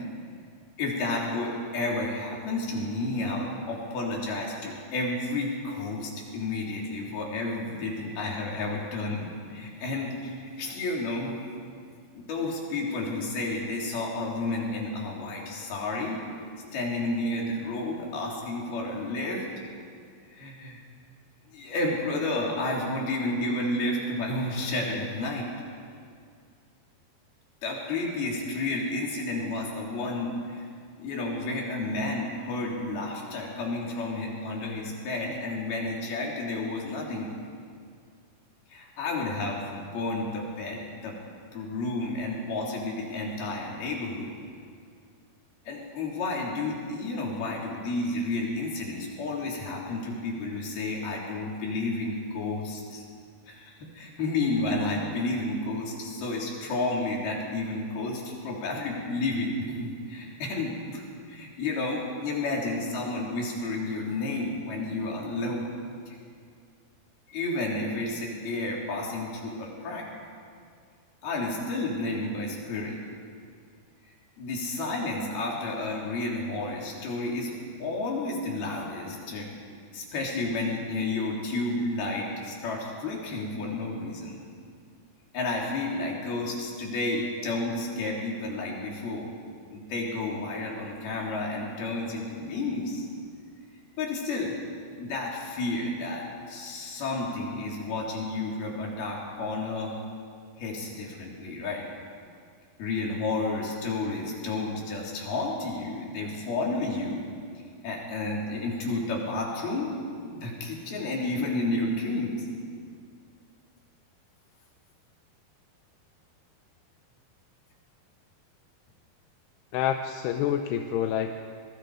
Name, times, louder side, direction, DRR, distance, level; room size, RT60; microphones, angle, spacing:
voice 1, 0.8-11.4 12.1-16.2 16.7-19.5 20.3-20.8 21.5-25.5 27.6-30.7 31.0-37.3 38.7-41.2 41.5-44.4 45.7-53.0 53.5-65.7 66.1-66.2 67.3-70.1 71.2-73.0 74.4-77.5 77.8-79.5 79.9-84.4 85.3-89.3 89.7-93.1 94.0-94.6 95.0-99.9 100.6-101.8 102.8-107.2 107.6-109.9 110.2-112.5, left 2 dB, 70° left, -2 dB, 5.2 m, -31 dB
voice 2, 119.7-121.4, left 9 dB, 90° left, 6 dB, 2.8 m, -27 dB
26.5 x 21.5 x 4.9 m, 2.2 s
omnidirectional pair, 4.6 m